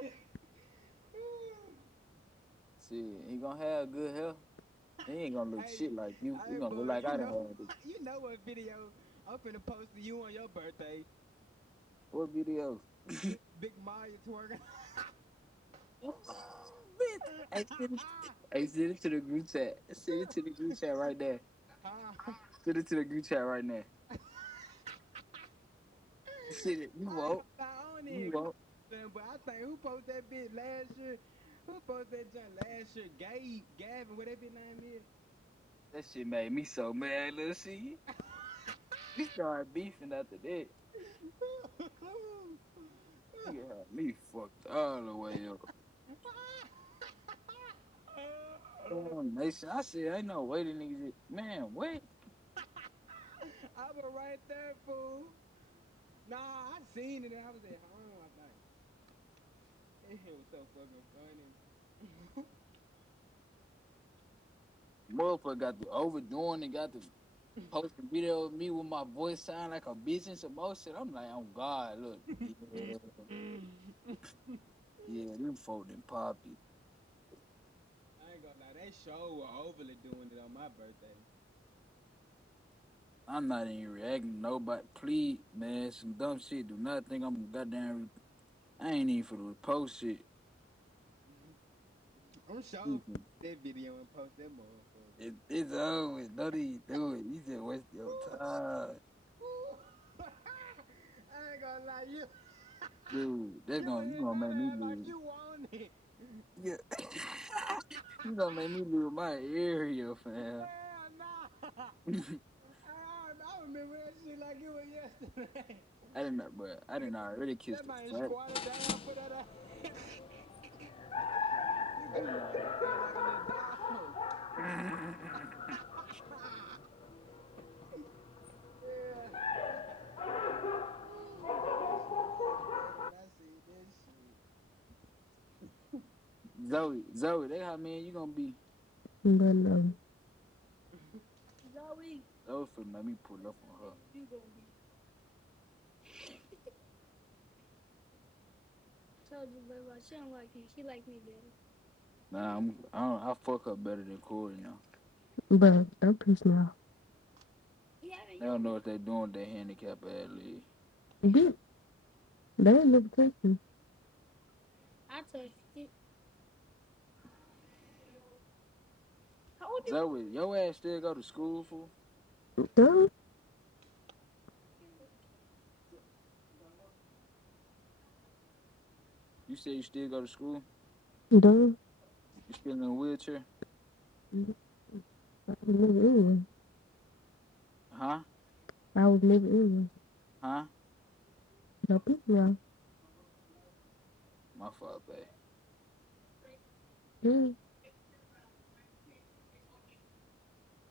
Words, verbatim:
See, he gonna have good health. He ain't gonna look hey, shit like you. He gonna boy, look like I done had it. You know what video I'm finna post to you on your birthday? What video? Big Maya twerking. Hey, send it, hey, send it to the group chat. Send it to the group chat right there. Send it to the group chat right now. Send it. You won't. You won't. But I think who posted that bitch last year? Who posted that junk last year? Gabe, Gavin, what that bitch name is? That shit made me so mad, little shit. We started beefing after that. You got me fucked all the way up. Oh, Nation, I said, ain't no way the niggas, man, wait. I was right there, fool. Nah, I seen it and I was at home, I think. It was so fucking funny. Motherfucker got the overdoing and got the posting video of me with my voice sound like a bitch and some more shit. I'm like, oh God, look. Yeah, yeah them folk done popped it. I ain't gonna lie, they sure were overly doing it on my birthday. I'm not even reacting to nobody. Please, man, some dumb shit. Do not think I'm goddamn. I ain't even for the post shit. I'm sure mm-hmm. that video and post that motherfucker. It, it's always, don't even do it. You just waste your time. I ain't gonna lie, you. Dude, that's gonna, you gonna make me lose. You want it. Yeah. You gonna make me lose my area, fam. Hell nah. I remember that shit like it was yesterday. I didn't know, but I didn't already kiss the fat. Down for that. Zoe, Zoe, they how man you gonna be? No, no. Zoe. Zoe for let me pull up on her. You gonna be? Told you, baby, she don't like him. She like me better. Nah, I'm, I don't. I fuck her better than Corey now. But I'm pissed now. Yeah, they don't know what they doing with their handicap ad league. Bitch, they ain't never touched me. I touched it. How old you? Zoe, your ass still go to school, fool? No. You say you still go to school? No. You still in a wheelchair? I was never in one. Huh? I was never in one. Huh? No, piss me off. My fault, babe. Mm.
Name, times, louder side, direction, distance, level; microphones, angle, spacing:
voice 1, 0.0-1.9 5.0-5.3 5.6-11.1 13.2-15.3 15.7-15.9 16.3-16.5 17.2-18.7 20.1-20.5 21.8-22.4 24.1-25.6 25.9-26.7 27.1-28.3 28.9-35.1 38.1-39.4 40.9-43.8 45.3-45.4 46.1-49.2 52.6-58.6 59.6-59.7 60.0-61.6 62.0-62.6 63.6-63.7 67.6-67.8 72.3-73.0 73.3-74.7 75.0-75.3 78.2-81.3 91.2-91.6 92.2-93.0 93.4-95.3 98.0-98.5 99.4-103.3 103.8-106.7 107.5-108.8 110.6-112.0 112.6-116.3 117.0-117.1 117.7-121.0 121.3-122.3 122.8-124.4 125.7-126.9 127.2-128.3 128.8-130.4 131.0-134.4 135.6-136.1 140.9-141.8 157.4-157.5 173.8-174.0 182.3-182.6, right 3 dB, 40° right, 2.2 m, -48 dB
voice 2, 2.9-4.4 5.1-7.6 12.1-13.4 16.0-17.2 17.5-18.0 18.5-21.4 22.3-22.4 22.7-23.9 26.5-27.4 28.1-28.5 35.9-38.0 39.2-40.7 43.4-45.6 48.9-52.0 65.1-67.1 67.7-73.0 75.1-76.6 83.3-88.1 88.8-90.2 92.8-93.2 95.2-99.0 103.1-105.1 106.6-108.0 108.2-110.6 112.1-112.4 116.1-117.8 118.1-118.3 122.1-122.7 124.6-125.8 136.5-138.6 141.6-144.7 146.0-146.4 149.3-151.5 152.3-154.8 158.0-160.6 165.1-165.9 167.2-167.5 167.8-168.4 169.6-171.9 174.8-175.1 175.9-176.0 176.6-176.9 179.5-180.6 182.5-183.4 187.9-188.2 190.4-190.7 191.5-191.6 193.5-193.7 194.5-195.3 196.4-196.6, equal, 5° right, 1.5 m, -39 dB
sound 1, 118.5-133.1, left 5 dB, 30° left, 0.4 m, -39 dB
voice 3, 139.2-139.9 155.5-156.7 161.2-161.6 162.6-163.6 172.6-173.1 181.3-181.8 184.3-184.5 184.9-185.0 185.6-186.4 188.9-189.9 191.9-192.6 197.2-197.5, left 3 dB, 75° left, 0.9 m, -23 dB
head